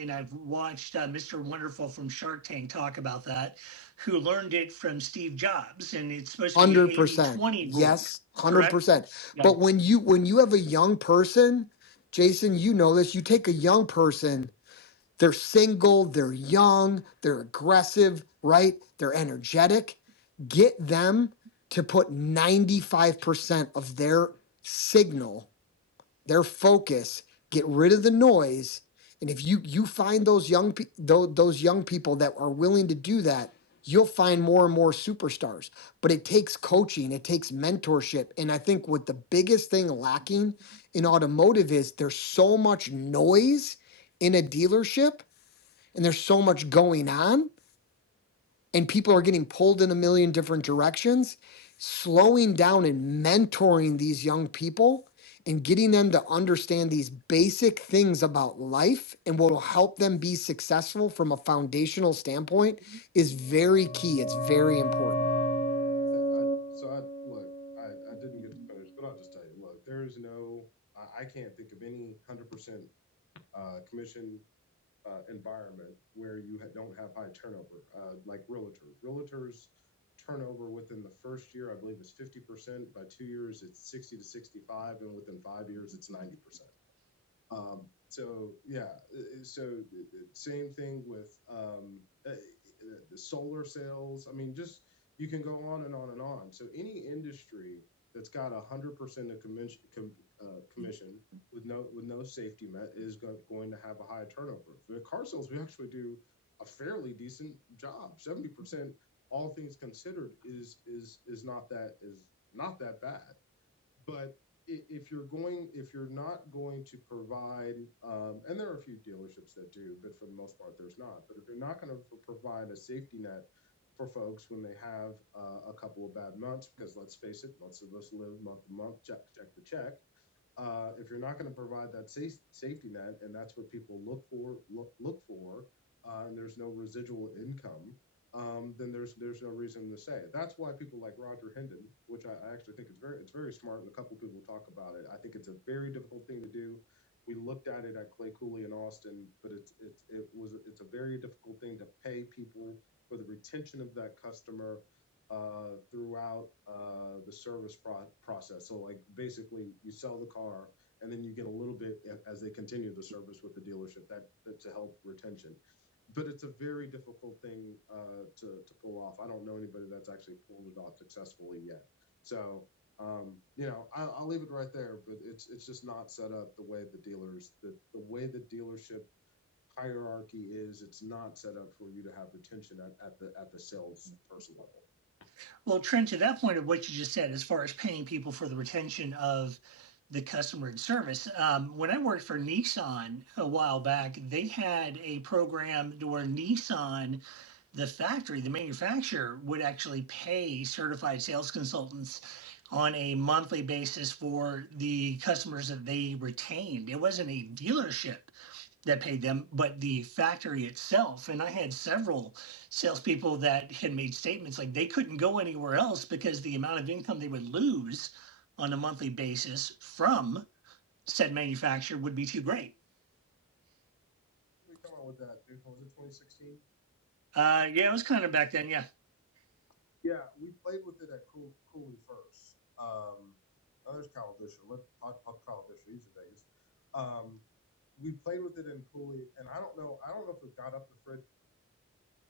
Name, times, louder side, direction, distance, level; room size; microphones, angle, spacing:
voice 1, 0.0-8.0 8.4-8.7 9.4-9.5 62.9-63.0 68.6-68.7 100.8-100.9 184.1-184.2 185.4-220.5 221.1-222.7 227.3-228.9, right 6 dB, 85° right, 0.6 m, -32 dB
voice 2, 6.6-7.4 7.8-11.7 12.1-14.5 15.2-19.8 20.4-21.3 21.7-24.3 24.6-25.4 26.3-27.2 27.5-28.8 29.2-33.5 33.9-40.5 40.9-43.7 44.2-45.2 45.9-47.5 48.7-51.3 51.8-55.0 55.5-65.3, left 5 dB, 45° left, 0.4 m, -23 dB
sound 1, 63.5-68.9 69.2-69.3, right 1 dB, 30° left, 0.8 m, -32 dB
voice 3, 66.1-67.5 67.8-70.6 70.9-72.9 73.5-74.4 75.0-79.7 80.2-84.4 84.7-86.7 87.5-87.8 88.1-94.8 95.2-97.8 98.1-100.1 100.4-101.2 101.5-106.2 106.6-108.9 109.3-112.2 112.5-113.3 114.1-114.3 114.7-121.2 121.5-123.4 124.0-129.9 130.6-135.6 136.0-137.9 138.3-146.8 147.3-152.8 153.1-154.8 155.3-160.7 161.0-165.5 166.1-171.8 172.2-172.6 173.0-179.0 179.8-184.7 224.6-226.6 230.0-232.5 232.8-233.3 233.8-236.4 236.9-237.4 238.0-241.2, left 3 dB, 80° left, 1.3 m, -43 dB
11.0 x 6.8 x 2.6 m
head